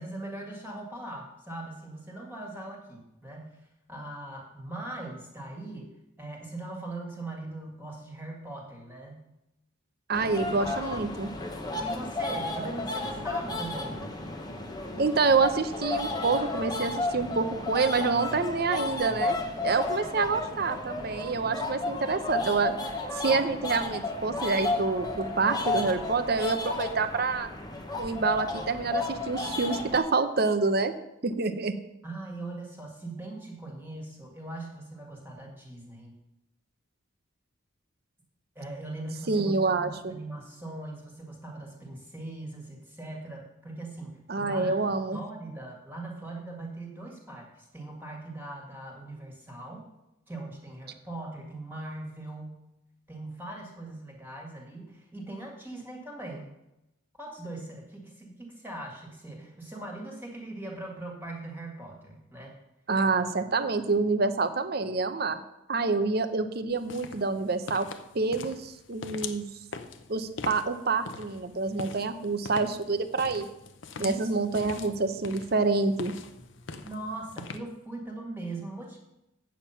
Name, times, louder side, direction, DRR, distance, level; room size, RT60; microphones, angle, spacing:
voice 1, 0.0-3.6 3.9-5.9 6.2-9.2 11.8-14.1 32.0-36.1 38.6-49.8 50.3-52.6 53.1-56.5 57.1-62.6 74.0-74.7 76.8-79.0, right 2 dB, 10° right, 0 dB, 1.8 m, -40 dB
sound 1, 10.1-30.0, left 2 dB, 20° left, 1.0 m, -33 dB
voice 2, 10.1-11.3 15.0-19.4 19.6-22.7 23.1-27.5 28.0-30.9 31.2-31.7 39.3-40.1 44.3-45.2 62.9-65.4 65.7-67.9 68.1-69.4 70.1-73.5 74.0-76.1, right 4 dB, 50° right, 10 dB, 0.7 m, -27 dB
sound 2, 66.8-77.6, left 4 dB, 65° left, 0.7 m, -43 dB
8.7 x 7.3 x 5.7 m, 0.91 s
head